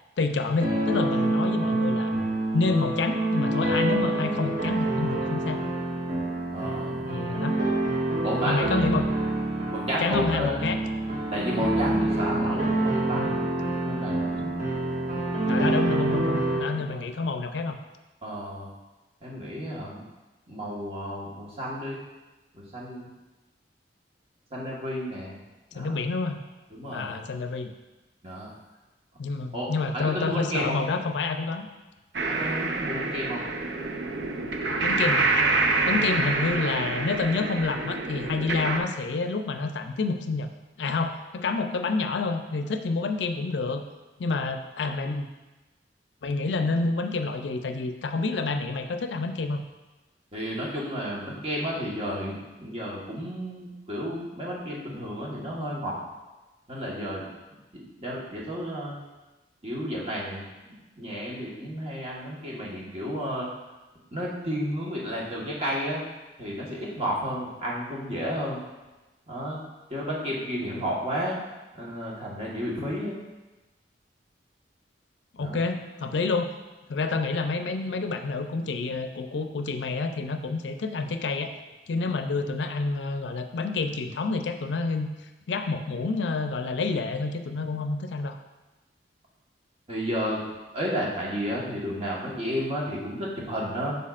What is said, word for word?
Tùy chọn đi, tức là mình nói với mọi người là nêm màu trắng, nhưng mà thôi ai nếu mà ai không màu trắng thì mình không sao. Ờ. Đó. Ủa mà mày có nghĩ màu trắng không hay là khác? Tại vì màu trắng thì sao mà đó đúng đúng đúng đúng. Đó, nên bạn nghĩ có màu nào khác không? Ờ, em nghĩ uh, màu uh, màu xanh đi, màu xanh xanh navy nè. Xanh nước biển đúng không? Đúng rồi. À, xanh navy. Đó. Nhưng mà Ủa, nhưng mà tôi tôi phải sợ màu đó không phải ai cũng nói. Bánh kem không? Bánh kem. Bánh kem hình như là nếu tôi nhớ không lầm á thì Hai Di Lao nó sẽ lúc mà nó tặng tiết mục sinh nhật. À không, nó cắm một cái bánh nhỏ thôi, thì thích thì mua bánh kem cũng được. Nhưng mà à mày mày nghĩ là nên mua bánh kem loại gì? Tại vì tao không biết là ba mẹ mày có thích ăn bánh kem không? Thì nói chung là bánh kem á thì giờ giờ cũng kiểu mấy bánh kem bình thường á thì nó hơi ngọt, nên là giờ đa số kiểu dạo này nhà em thì cũng hay ăn bánh kem mà kiểu uh, nó thiên hướng việc làm từ trái cây á thì nó sẽ ít ngọt hơn, ăn cũng dễ hơn đó, chứ bánh kem kia thì ngọt quá nên thành ra dễ bị phí. Ok, hợp lý luôn. Thực ra tao nghĩ là mấy mấy mấy cái bạn nữ cũng chị của của của chị mày á thì nó cũng sẽ thích ăn trái cây á, chứ nếu mà đưa tụi nó ăn uh, gọi là bánh kem truyền thống thì chắc tụi nó gắp một muỗng uh, gọi là lấy lệ thôi, chứ tụi nó cũng không thích ăn đâu. Thì giờ ấy là tại vì á thì đường nào có chị em á thì cũng thích chụp hình đó,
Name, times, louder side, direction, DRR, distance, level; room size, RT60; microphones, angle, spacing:
voice 1, 0.2-2.1 2.5-5.6 7.0-7.5 8.5-9.1 10.0-10.8 13.1-13.4 15.5-17.8 25.7-26.4 26.9-27.7 29.2-31.7 34.8-35.3 35.9-40.5 40.8-43.8 44.2-45.3 46.2-49.6 75.3-76.5 76.9-81.5 81.9-85.1 85.5-88.4, left 3 dB, 85° left, 7 dB, 0.5 m, -28 dB
sound 1, 0.6-16.6, right 1 dB, 50° right, 1.8 m, -27 dB
voice 2, 6.5-7.1 8.2-8.9 9.7-10.6 11.3-13.5 13.8-14.7 15.5-15.8 16.7-17.0 18.2-18.7 19.2-20.0 20.5-22.0 22.5-23.1 24.5-25.3 25.7-26.1 26.7-27.1 28.2-28.5 29.5-30.8 32.3-33.5 35.8-36.0 50.3-56.0 56.7-57.2 57.7-59.0 59.6-63.5 64.1-66.0 66.4-68.6 69.3-69.6 69.9-71.4 71.7-73.2 75.4-75.6 89.9-90.4 90.7-94.0, equal, 35° right, -4 dB, 1.4 m, -32 dB
sound 2, 32.1-38.8, right 3 dB, 75° right, 0.6 m, -27 dB
8.4 x 5.4 x 2.5 m, 1.1 s
head